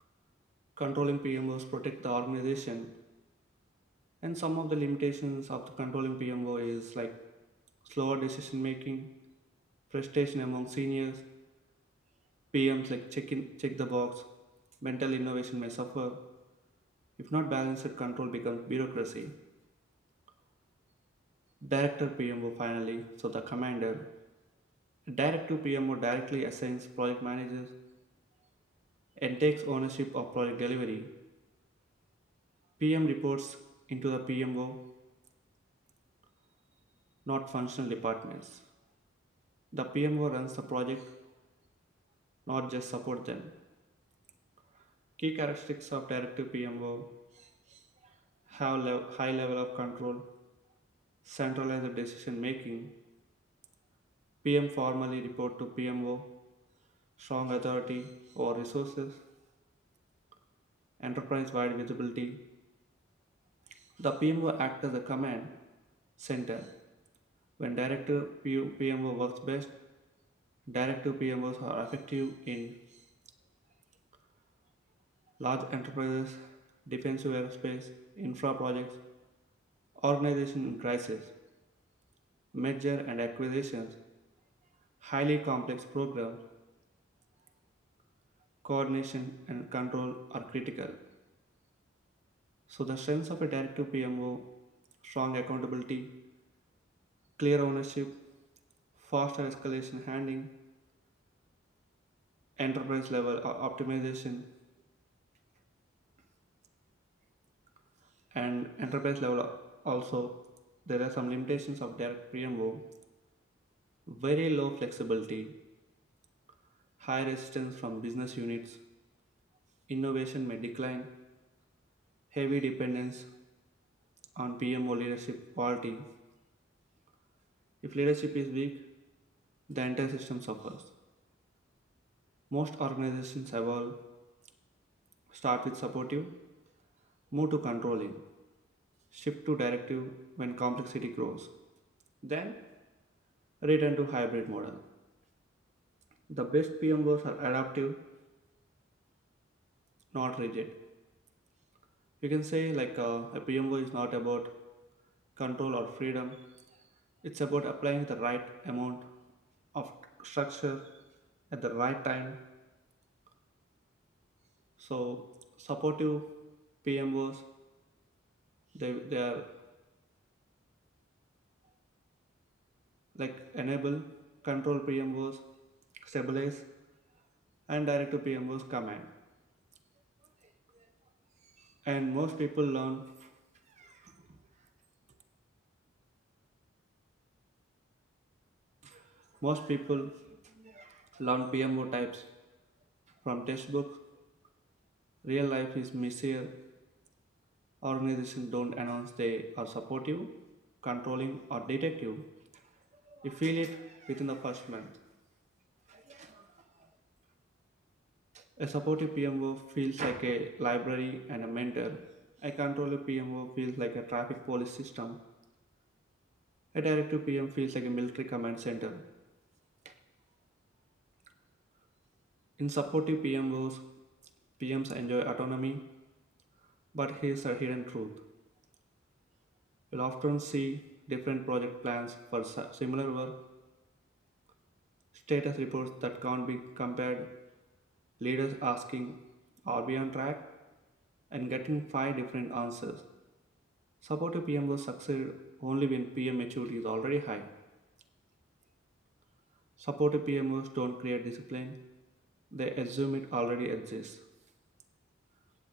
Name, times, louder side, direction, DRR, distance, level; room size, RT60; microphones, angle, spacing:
voice 1, 0.8-2.9 4.2-7.1 7.9-9.1 9.9-11.2 12.5-14.2 14.8-16.2 17.3-19.3 21.6-24.0 25.1-27.7 29.2-31.1 32.8-33.6 33.9-34.8 37.3-38.6 39.7-41.0 42.5-43.5 45.2-47.0 48.5-50.2 51.3-52.9 54.4-56.2 57.2-58.1 58.4-59.2 61.0-62.4 64.0-65.5 66.2-66.7 67.6-69.7 70.7-72.7 75.4-76.5 76.9-77.9 78.2-78.9 80.0-81.2 82.5-83.9 85.0-86.4 88.6-91.0 92.7-94.4 95.0-96.1 97.4-98.1 99.1-100.5 102.6-104.4 108.3-109.5 109.8-110.3 110.9-112.8 114.1-115.5 117.0-118.8 119.9-121.1 122.3-123.2 124.4-126.0 127.8-128.7 129.7-130.8 132.5-133.9 135.3-136.3 137.3-138.2 139.1-141.5 142.2-142.5 143.6-144.8 146.3-148.0 150.1-150.7 152.2-154.5 155.4-156.4 157.2-159.0 159.7-159.9 160.2-160.8 161.5-162.4 164.8-165.2 165.6-166.3 166.8-167.4 168.7-169.5 173.1-174.1 174.4-175.4 176.0-176.6 177.7-179.1 181.8-183.0 183.8-183.9 188.8-189.0 189.4-190.1 190.7-192.2 193.3-193.9 195.2-196.5 197.8-200.3 200.8-202.2 203.2-204.9 205.9-206.4 208.6-212.0 212.4-215.2 216.7-219.0 222.6-223.8 224.6-225.8 226.9-228.1 229.9-230.8 231.1-233.3 235.3-237.3 238.2-239.2 239.6-240.4 241.3-243.0 244.0-245.4 245.6-247.4 249.8-251.8 252.5-254.2, right 2 dB, 35° right, 7 dB, 0.7 m, -33 dB
25.0 x 8.4 x 2.4 m, 1.1 s
head